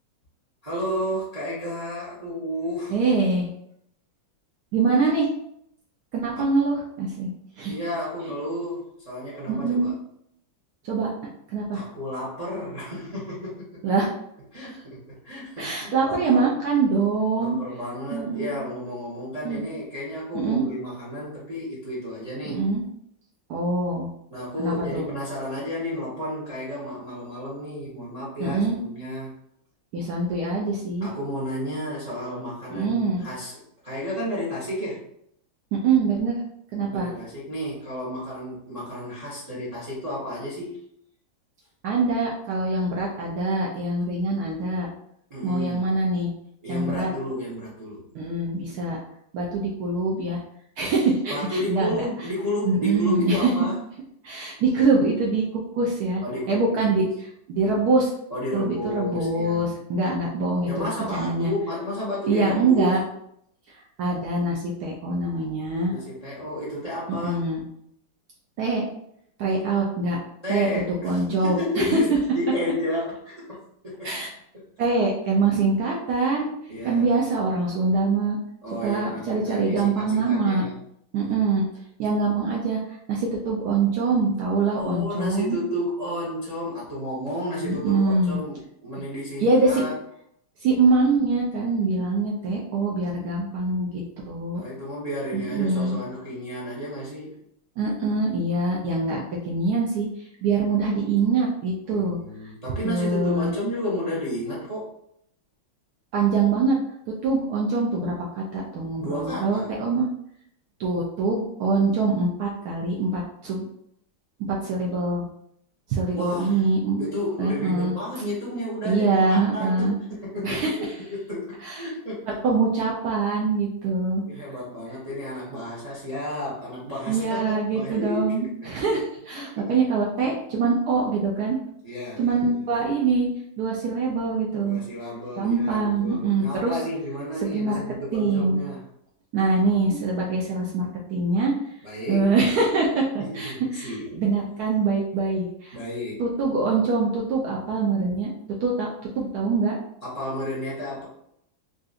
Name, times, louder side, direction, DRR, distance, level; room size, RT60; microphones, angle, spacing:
voice 1, 0.6-3.0 6.4-6.5 7.7-10.0 11.7-13.8 14.5-16.5 17.4-22.6 24.3-29.3 31.0-35.0 36.8-40.8 45.3-45.9 46.6-48.0 51.3-53.8 56.2-56.9 58.3-59.7 60.6-63.0 65.9-67.4 70.4-74.1 74.5-74.7 76.7-77.1 78.6-80.7 81.2-81.5 84.8-89.9 94.5-97.4 101.9-104.9 109.0-109.8 116.1-116.7 117.0-120.0 120.2-122.4 124.3-128.5 129.3-129.8 131.8-132.6 134.6-138.8 141.8-142.3 143.2-144.2 145.7-146.2 150.0-151.0, left 1 dB, 50° right, -8 dB, 0.4 m, -32 dB
voice 2, 2.9-3.5 4.7-5.3 6.1-7.3 7.6-7.7 9.5-9.9 10.8-11.1 11.5-11.8 13.8-14.1 14.6-14.8 15.6-17.6 18.1-18.5 19.4-19.6 20.3-20.6 22.4-22.8 23.5-24.1 24.6-25.1 28.4-28.8 29.9-31.1 32.7-33.2 35.7-36.4 36.7-37.1 41.8-44.9 45.4-46.3 46.7-47.1 48.1-49.0 49.3-50.4 50.8-52.1 52.6-53.5 54.2-56.2 56.5-58.1 58.5-61.5 62.3-63.0 64.0-65.9 67.1-67.6 68.6-68.8 69.4-70.2 70.5-72.0 74.0-74.3 74.8-76.5 76.8-78.4 78.8-80.7 81.1-81.6 82.0-85.6 87.6-88.4 89.4-89.8 90.6-94.6 95.3-96.0 97.8-102.2 102.8-103.5 106.1-106.8 107.2-110.1 110.8-113.6 114.5-115.2 115.9-117.0 117.4-117.9 118.8-120.0 120.4-120.8 121.6-121.9 122.4-124.2 127.1-131.6 132.2-133.3 133.6-134.8 135.4-136.8 137.4-137.8 138.1-138.6 139.3-141.5 142.1-145.8 146.2-148.3 148.6-148.9 149.1-149.8, right 3 dB, 85° right, -3 dB, 0.8 m, -24 dB
3.8 x 2.5 x 2.4 m, 0.73 s
omnidirectional pair, 2.3 m